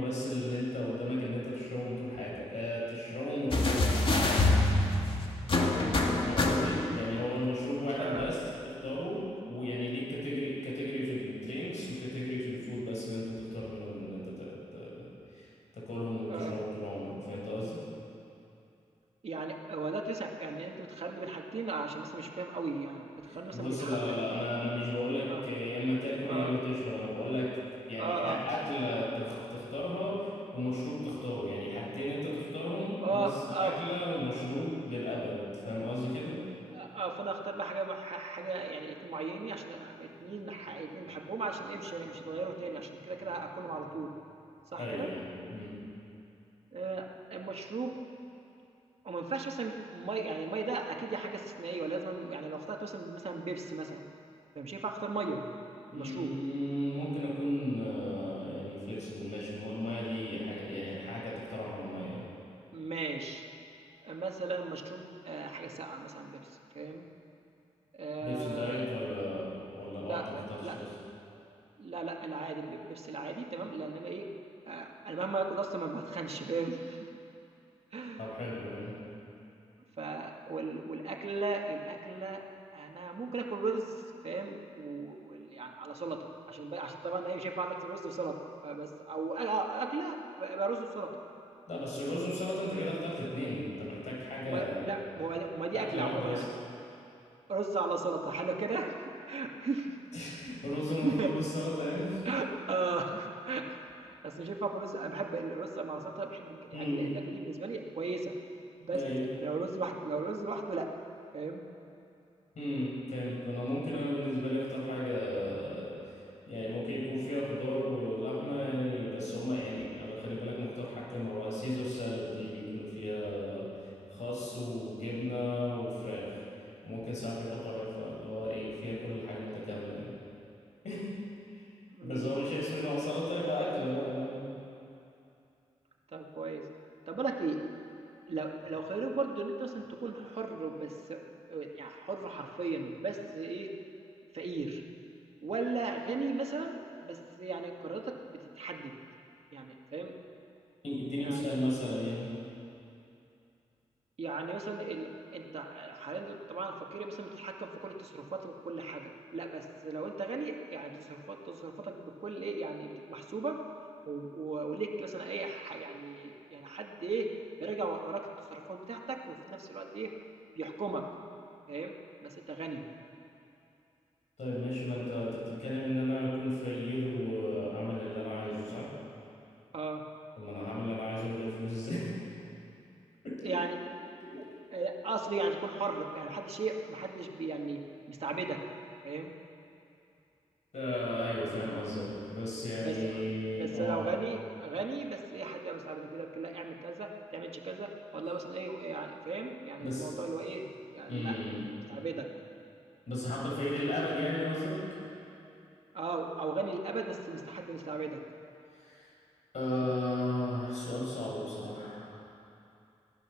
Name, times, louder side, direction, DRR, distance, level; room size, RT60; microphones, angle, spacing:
voice 1, 0.0-4.9 6.1-8.4 8.8-15.1 15.3-15.5 15.7-17.8 23.3-27.5 27.9-36.4 44.8-45.2 45.5-45.7 55.9-62.3 68.2-70.9 78.2-78.9 91.7-94.8 95.7-96.4 100.1-102.2 106.7-107.1 108.9-109.2 112.6-126.4 126.8-130.1 130.8-131.1 131.5-131.7 132.0-134.4 150.8-152.3 174.4-178.9 180.4-182.3 183.2-183.5 190.7-194.0 199.8-200.1 201.1-201.6 203.1-204.8 208.8-209.1 209.5-212.2, left 1 dB, 90° left, -4 dB, 7.9 m, -35 dB
sound 1, 3.5-7.0 8.2-8.3, left 2 dB, 50° left, 2.5 m, -26 dB
voice 2, 7.9-8.3 16.3-16.6 19.2-24.4 25.3-25.4 26.3-26.6 28.0-28.5 33.0-33.8 36.7-44.1 44.7-45.1 46.7-48.0 49.0-54.1 54.6-55.5 55.9-56.3 62.7-63.5 64.0-67.1 67.9-68.9 70.0-70.8 71.8-74.3 74.7-77.1 77.9-78.4 79.0-79.1 80.0-82.5 82.7-91.2 94.5-96.5 97.5-100.0 100.3-100.5 101.0-101.4 102.3-103.8 104.0-108.4 108.8-109.0 109.4-110.9 111.3-111.7 115.5-115.7 131.9-132.3 136.1-136.7 137.1-137.6 138.3-141.2 141.5-143.7 144.3-144.8 145.4-148.9 149.5-150.2 151.2-151.7 154.2-163.7 164.1-167.3 167.6-170.1 170.6-171.1 171.7-172.0 172.2-172.8 179.7-180.0 183.4-183.8 184.7-188.6 189.0-189.3 192.8-201.6 201.9-202.3 205.9-208.2, right 3 dB, 60° right, 2 dB, 2.0 m, -37 dB
25.5 x 18.0 x 7.3 m, 2.6 s
wide cardioid pair, 180°, 12 cm